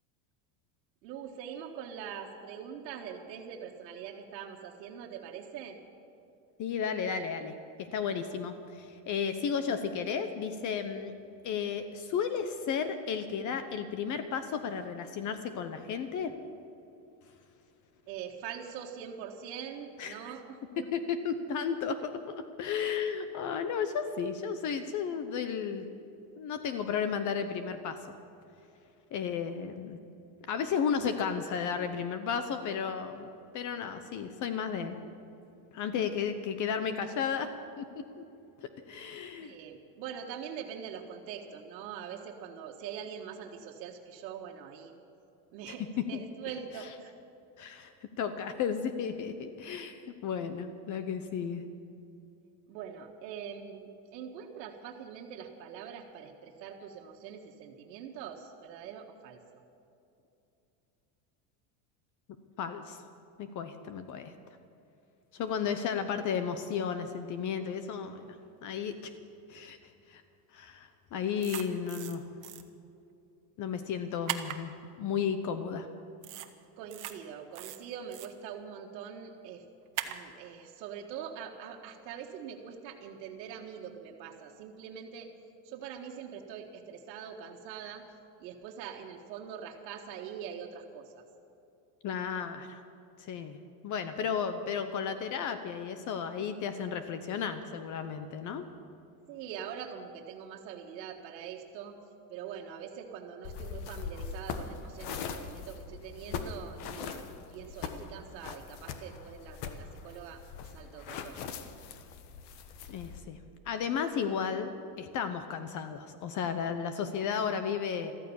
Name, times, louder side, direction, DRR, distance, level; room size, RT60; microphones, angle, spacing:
voice 1, 1.0-5.8 18.1-20.9 39.4-44.9 45.5-47.1 52.7-59.6 76.8-79.6 80.0-85.3 85.6-88.0 88.4-91.2 99.3-102.0 102.3-107.2 107.5-110.4 110.7-111.4, right 8 dB, 90° right, 2 dB, 1.7 m, -43 dB
voice 2, 6.6-11.1 11.4-16.3 20.0-20.2 20.9-25.9 26.4-28.0 29.1-30.0 30.5-35.0 35.7-37.5 37.8-37.9 38.9-39.5 45.7-45.8 46.1-46.2 47.6-47.9 48.2-51.6 62.6-63.1 63.4-64.3 65.3-68.4 68.6-69.1 69.5-69.8 70.1-70.2 70.5-72.2 73.6-75.9 92.0-92.8 93.2-93.6 93.8-98.6 112.9-113.4 113.7-114.7 115.0-118.1, left 7 dB, 40° left, 9 dB, 0.9 m, -33 dB
sound 1, 71.4-72.2 72.4-72.6 74.3-74.6 76.2-76.5 76.9-77.1 77.5-78.3 80.0-80.2, right 13 dB, 40° right, 1.1 m, -38 dB
sound 2, 103.4-113.2, left 6 dB, 55° left, 1.4 m, -41 dB
14.0 x 14.0 x 7.1 m, 2.8 s
supercardioid pair, 145°, 49 cm